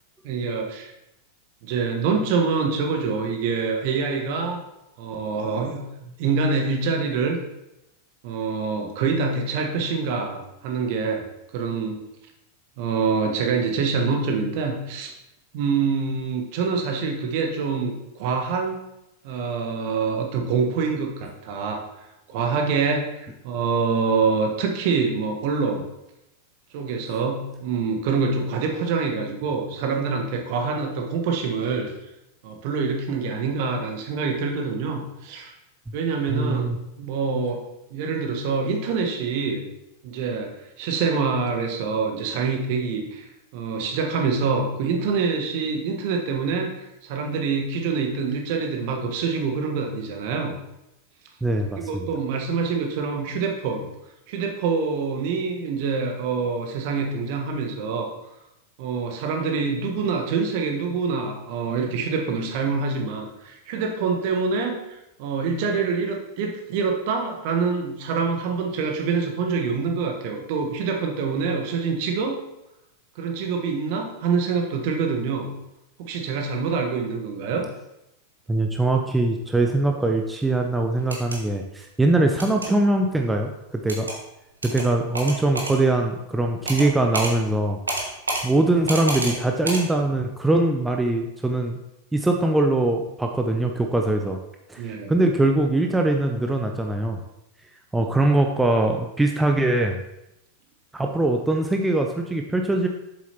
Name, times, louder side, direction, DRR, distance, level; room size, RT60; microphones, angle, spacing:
voice 1, 0.2-0.9 1.6-4.6 5.0-7.4 8.2-11.2 11.5-12.0 12.8-15.1 15.5-18.8 19.2-21.9 22.3-25.8 26.7-31.9 32.4-35.5 35.9-36.6 36.9-37.6 37.9-39.6 40.0-43.3 43.5-46.7 47.0-50.5 51.9-53.8 54.3-58.1 58.8-72.4 73.1-75.5 76.0-77.7 94.8-95.1, right 5 dB, 50° right, 3 dB, 1.3 m, -25 dB
voice 2, 36.3-36.8 51.4-52.1 78.5-84.1 84.6-87.8 88.4-91.8 92.1-94.4 94.7-97.2 97.9-100.0 100.9-102.9, right 2 dB, 10° right, 3 dB, 0.6 m, -22 dB
sound 1, 81.0-81.4 82.4-82.7 83.9-84.2 84.6-84.8 85.1-85.7 86.7-86.9 87.1-87.3 87.9-88.4 88.9-89.3 89.6-89.8, right 2 dB, 75° right, 1.5 m, -28 dB
7.7 x 7.2 x 3.0 m, 0.89 s
figure-of-eight pair, 90°, 0 cm